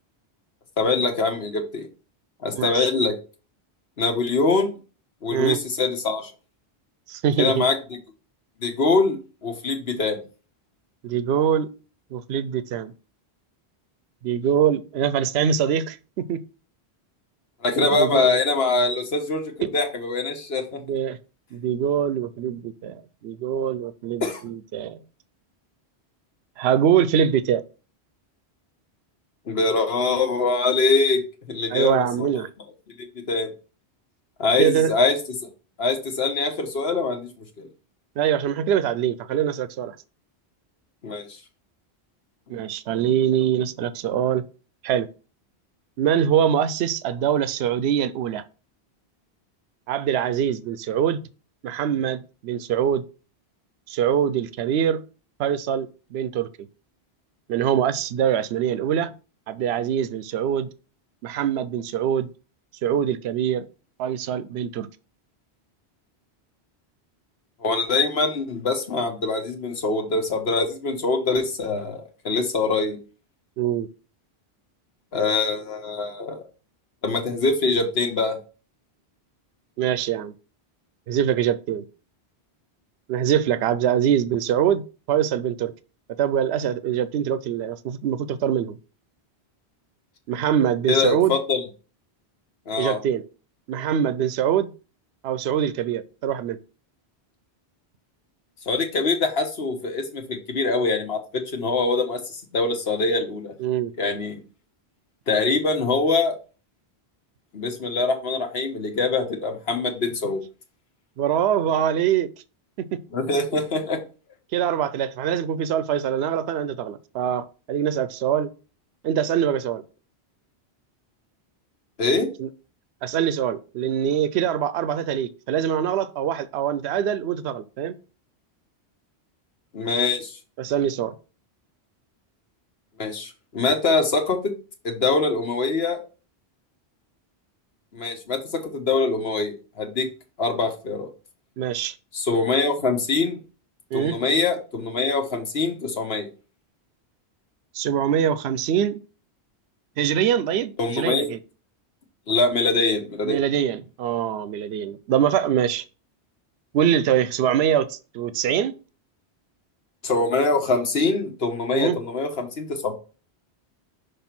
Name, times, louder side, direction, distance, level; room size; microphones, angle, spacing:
voice 1, 0.8-1.9 2.4-3.1 4.0-4.7 5.2-6.3 7.4-7.8 8.6-10.2 17.6-20.8 24.2-24.4 29.5-31.2 31.5-32.0 33.1-33.5 34.4-35.2 35.8-37.7 41.0-41.4 67.6-73.0 75.1-76.5 77.0-78.4 90.9-91.6 92.7-93.0 98.7-103.5 104.0-104.4 105.3-106.4 107.5-110.4 113.1-114.0 122.0-122.3 129.7-130.4 133.0-134.5 134.8-136.0 137.9-140.1 140.4-141.1 142.1-143.4 143.9-146.3 150.8-151.3 152.3-153.4 160.0-162.9, left 3 dB, 70° left, 1.5 m, -23 dB
voice 2, 2.5-2.9 5.3-5.6 7.1-7.6 11.0-11.7 12.1-12.9 14.2-16.4 17.8-18.3 20.8-21.2 21.5-25.0 26.6-27.6 31.7-32.5 34.6-35.0 38.2-40.0 42.5-44.4 44.8-45.1 46.0-48.4 49.9-51.2 51.6-53.0 53.9-55.0 55.4-56.5 57.5-59.1 59.5-60.7 61.2-62.3 62.8-63.7 64.0-64.9 73.6-73.9 79.8-80.3 81.1-81.9 83.1-85.7 86.2-88.8 90.3-91.3 92.8-93.2 93.7-94.7 95.2-96.6 103.6-103.9 111.2-112.3 112.8-113.0 114.5-118.5 119.0-119.8 122.4-122.5 123.0-128.0 130.6-131.1 141.6-142.0 143.9-144.2 147.7-149.0 150.0-151.4 153.2-155.8 156.7-158.7 161.7-162.0, right 9 dB, 80° right, 0.8 m, -23 dB
6.1 x 3.3 x 5.9 m
omnidirectional pair, 1.1 m